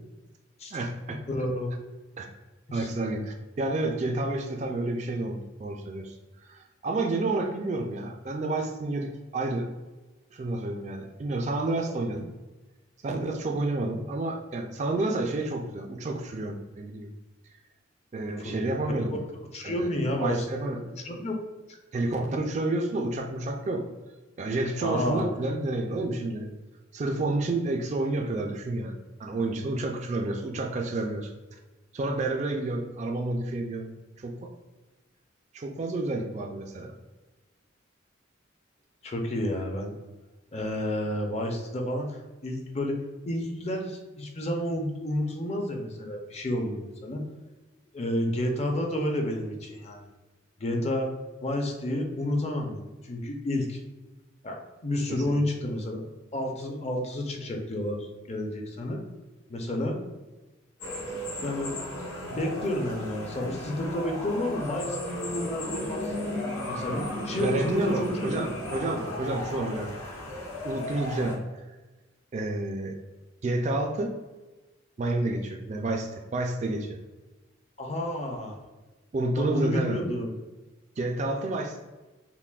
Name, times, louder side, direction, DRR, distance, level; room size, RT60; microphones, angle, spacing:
voice 1, 0.7-1.2 2.2-2.3 2.7-6.2 6.5-9.7 10.3-12.3 13.0-17.1 18.1-19.2 19.6-19.9 20.2-20.8 21.9-23.8 24.4-26.5 26.9-31.3 31.9-33.9 34.2-34.3 35.5-36.9 55.1-55.4 67.4-69.9 70.6-71.8 72.3-72.9 73.4-74.1 75.0-77.0 79.1-80.0 81.0-81.8, right 2 dB, 35° right, 3 dB, 0.3 m, -30 dB
voice 2, 1.3-1.8 2.7-2.9 18.4-19.2 19.5-21.4 21.7-21.8 24.8-25.3 39.0-39.9 40.5-47.3 47.9-50.1 50.6-51.1 51.4-53.8 54.4-56.0 56.3-59.0 59.5-60.0 61.4-62.0 62.3-66.1 66.6-68.3 77.8-78.6 79.4-80.3, left 1 dB, 30° left, 2 dB, 0.5 m, -30 dB
sound 1, 60.8-71.3, left 1 dB, 85° left, 1.2 m, -35 dB
5.7 x 2.1 x 2.3 m, 1.2 s
head